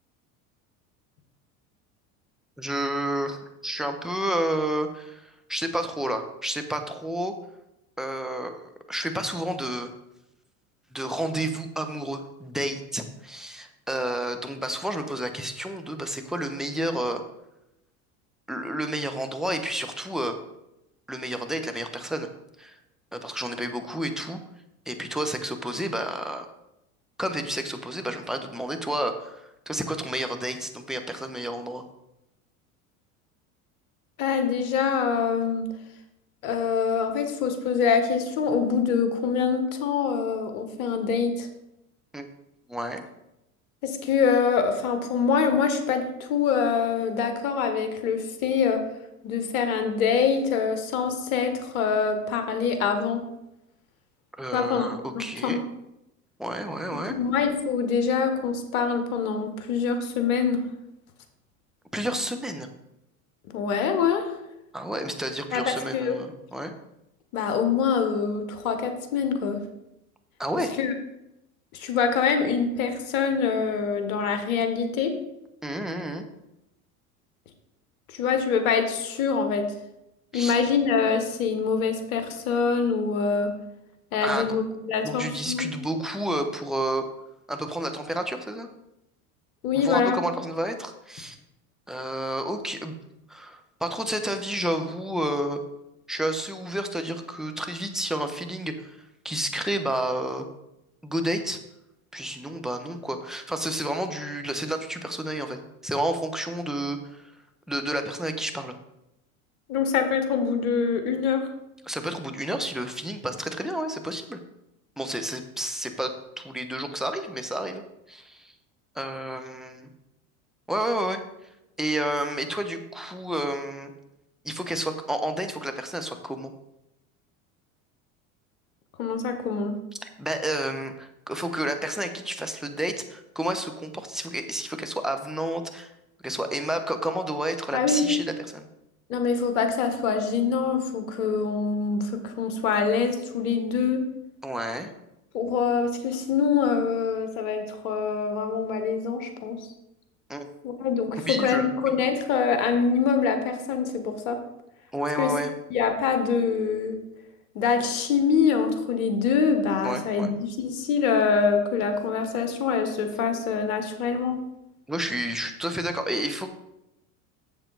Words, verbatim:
Je, je suis un peu, euh, je sais pas trop là. Je sais pas trop. euh, je fais pas souvent de, de rendez-vous amoureux, date. Euh, donc bah souvent je me pose la question de bah, c'est quoi le meilleur, euh, le, le meilleur endroit et puis surtout euh, le meilleur date, la meilleure personne. Euh, parce que j'en ai pas eu beaucoup et tout. Et puis toi, sexe opposé, bah comme t'es du sexe opposé, bah je me permets de te demander toi, euh, toi c'est quoi ton meilleur date, donc meilleure personne, meilleur endroit. Ah, déjà, euh, euh, en fait, il faut se poser la question au bout de combien de temps euh, on fait un date? Hmm. Ouais. Parce que, euh, enfin, pour moi, moi, je suis pas du tout euh, d'accord avec le fait euh, de faire un date euh, sans s'être euh, parlé avant. Pas Euh, pendant- ok. Enfin, Ouais, ouais, ouais. pour moi, il faut déjà qu'on se parle pendant plusieurs semaines. Plusieurs semaines. Ouais, ouais. Ah ouais, mais c'est-à-dire Ah, plusieurs parce semaines. que, euh, Ouais. bah, au moins euh, trois quatre semaines, quoi. Ah Parce que ouais. tu vois quand même une personne euh, dans la réalité. Hum, hum, hum. Tu vois, tu peux pas être sûr en fait. Imagine, euh, c'est une mauvaise personne ou euh, elle a Ah, des donc, mauvaises donc tu intentions. discutes beaucoup euh, pour euh, un peu prendre la température, c'est ça? Oui, Voir un peu comment la voilà. personne va être? Euh, ok. Pas trop de cet avis, j'avoue. euh, je suis assez ouvert, c'est-à-dire que très vite, s'il y a un feeling qui se crée, bah, euh, go date. Puis sinon, bah non, quoi. Enfin, c'est c'est vraiment du, c'est de l'intuitu personnel, en fait. C'est vraiment en fonction de, de, de la personne avec qui je parle. Donc ça peut être au bout de une heure. Ça peut être au bout d'une heure si le feeling passe très très bien, ouais, c'est possible. Bon, c'est c'est- c'est pas tous les deux jours que ça arrive, mais ça arrive. Euh, Ouais, ouais, ouais, ouais. Et, euh, et toi, du coup, euh, il faut qu'elle soit. En, en date, il faut que la personne, elle soit comment? Comment ça, comment? Bah, euh, faut que la personne avec qui tu fasses le date, comment elle se comporte? S'il faut qu'elle s'il faut qu'elle soit avenante, qu'elle soit aimable, co- comment doit être la Ah psyché de la oui. personne? Non mais il faut pas que ça soit gênant, faut qu'on faut qu'on soit à l'aise tous les deux. Ouais. Pour, euh, parce que sinon, euh, ça va être euh, vraiment malaisant, je pense. Mm. Ouais, donc il faut Oui, quand je. même connaître euh, un minimum la personne, c'est pour ça. Parce Ouais, que ouais, s'il ouais. n'y a pas de d'alchimie entre les deux, bah Ouais, ça va ouais. être difficile euh, que la conversation elle se fasse euh, naturellement. Moi, je suis, je suis tout à fait d'accord. Et il faut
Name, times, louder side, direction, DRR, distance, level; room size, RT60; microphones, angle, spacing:
voice 1, 2.6-7.3 8.0-9.9 10.9-17.2 18.5-20.4 21.1-22.3 22.6-22.8 23.1-24.4 24.9-26.5 27.2-31.8 42.1-42.3 42.7-43.0 54.4-55.6 56.4-57.1 61.9-62.7 64.7-66.7 70.4-70.7 75.6-76.2 80.3-80.6 84.2-84.5 85.0-87.0 87.5-88.7 89.7-91.4 91.9-92.9 93.3-95.6 96.1-99.0 99.2-100.4 101.0-101.6 102.1-105.6 105.8-107.3 107.7-108.7 111.9-114.4 115.0-117.8 118.1-118.5 118.9-119.9 120.7-121.2 121.8-123.9 124.4-126.5 130.2-135.9 136.2-138.7 144.4-144.9 150.3-150.5 151.3-152.0 154.9-155.5 159.8-160.3 164.9-166.5, right 1 dB, ahead, 5 dB, 1.0 m, -30 dB
voice 2, 34.2-35.6 36.4-41.5 43.8-48.8 49.2-53.2 54.5-54.9 55.4-55.6 57.1-60.6 63.5-64.3 65.5-66.2 67.3-69.6 70.8-70.9 71.7-75.1 78.1-79.7 80.3-83.5 84.1-85.7 89.6-90.2 109.7-111.5 129.0-129.8 137.7-138.0 139.1-144.0 145.3-149.7 150.6-154.4 155.2-155.3 155.7-157.0 157.5-164.4, left 6 dB, 75° left, 7 dB, 1.5 m, -25 dB
7.4 x 7.1 x 4.0 m, 0.88 s
hypercardioid pair, 90°, 42 cm